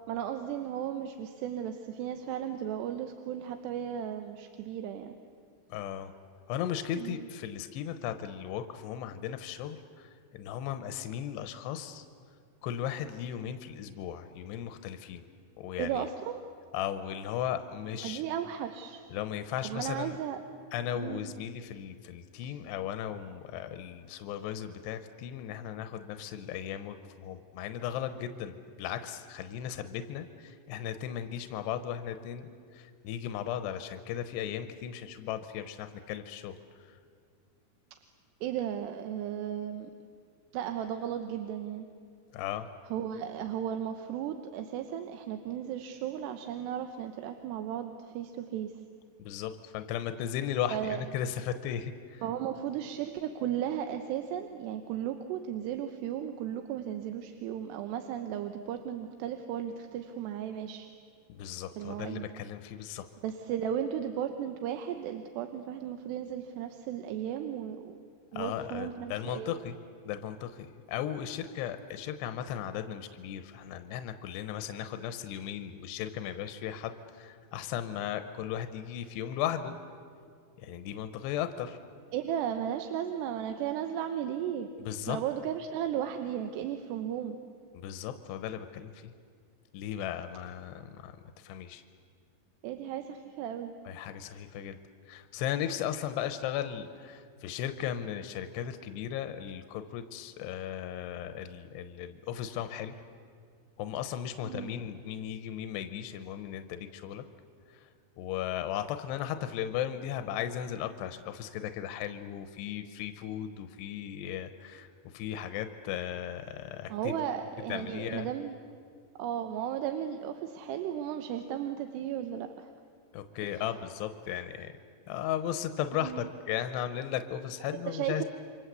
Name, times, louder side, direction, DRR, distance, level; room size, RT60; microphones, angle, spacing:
voice 1, 0.0-5.2 7.0-7.2 15.8-16.4 18.0-19.0 19.6-20.4 21.0-21.3 22.4-22.5 38.4-39.9 40.5-41.9 42.9-48.7 50.7-51.0 52.2-60.9 61.8-62.3 63.2-68.0 68.3-69.5 82.1-84.7 85.1-87.4 92.6-93.7 104.5-104.8 116.9-118.6 119.2-122.7 125.9-126.3 127.7-128.2, right 10 dB, 80° right, 7 dB, 3.1 m, -35 dB
voice 2, 5.7-6.1 6.5-12.1 12.6-15.2 15.6-16.1 16.7-18.2 19.1-20.2 20.7-37.0 42.3-42.7 49.2-52.2 61.3-63.0 68.3-69.8 70.1-79.8 80.6-81.8 84.8-85.2 87.7-89.1 89.7-91.8 93.9-94.8 95.1-103.0 103.8-107.2 107.7-107.9 108.2-117.1 117.7-118.3 123.1-124.7 125.1-128.2, left 10 dB, 85° left, 9 dB, 3.0 m, -36 dB
29.5 x 24.5 x 8.2 m, 2.2 s
omnidirectional pair, 4.9 m